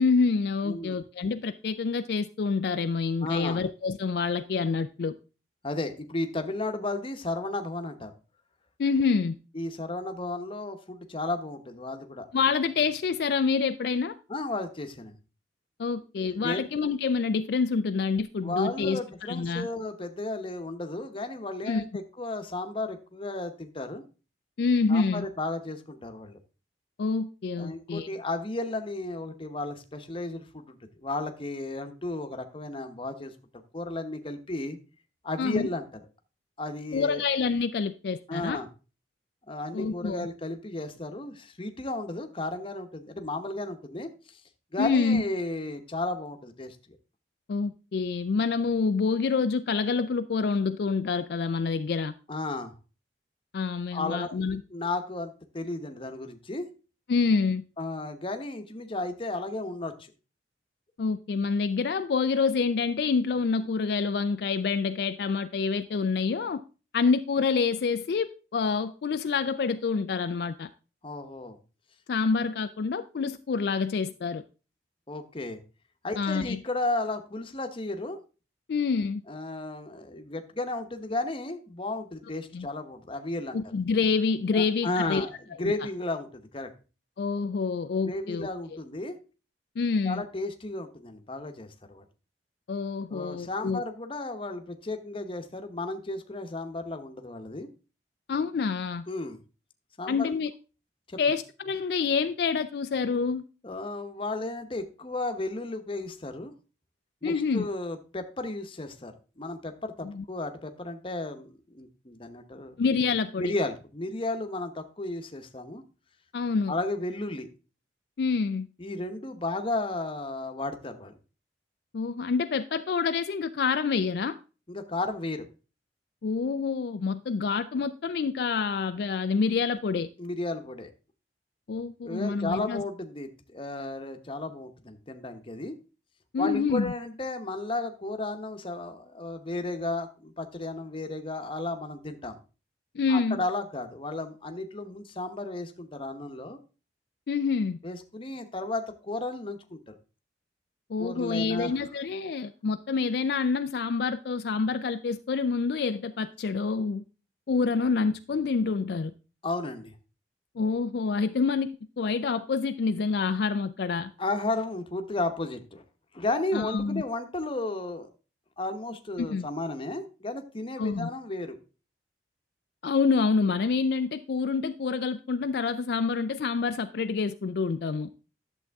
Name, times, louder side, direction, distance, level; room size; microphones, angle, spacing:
voice 1, 0.0-5.1 8.8-9.4 12.3-14.1 15.8-19.0 19.3-19.7 21.6-21.8 24.6-25.3 27.0-28.1 35.4-35.7 36.9-38.6 39.7-40.2 44.8-45.2 47.5-52.1 53.5-54.6 57.1-57.6 61.0-66.6 66.9-70.7 72.1-74.4 76.2-76.6 78.7-79.2 82.5-82.7 83.5-85.3 85.6-85.7 87.2-88.5 89.8-90.2 92.7-93.8 98.3-99.0 100.1-100.5 101.2-103.4 107.2-107.7 110.0-110.2 112.8-113.5 116.3-116.7 118.2-118.7 121.9-124.4 126.2-130.1 131.7-132.8 136.3-136.9 143.0-143.4 147.3-147.8 150.9-157.0 157.5-159.1 160.6-161.7 162.0-164.1 166.5-167.0 169.2-169.5 170.8-171.1 172.8-178.1, left 5 dB, 60° left, 0.4 m, -27 dB
voice 2, 0.6-1.0 3.2-3.6 5.6-8.1 9.5-12.3 14.3-15.2 16.2-16.6 18.4-24.0 24.9-26.4 27.6-33.3 33.7-34.8 35.2-35.9 36.6-37.2 38.3-38.7 39.5-44.4 44.7-46.8 52.3-52.7 53.9-54.4 54.7-56.7 57.8-60.1 71.0-71.6 75.1-75.6 76.0-78.2 79.3-83.6 84.5-86.7 88.0-89.2 90.0-92.0 93.1-97.7 99.1-99.4 100.0-100.3 101.1-101.2 103.6-106.5 107.2-112.7 113.4-115.8 116.7-117.5 118.8-121.2 124.7-125.4 130.2-130.9 132.0-135.7 136.4-142.4 143.1-146.6 147.8-149.9 151.0-151.7 159.4-159.9 164.2-165.8 166.1-168.1 168.6-171.6, left 2 dB, 30° left, 0.9 m, -33 dB
11.0 x 7.2 x 3.5 m
head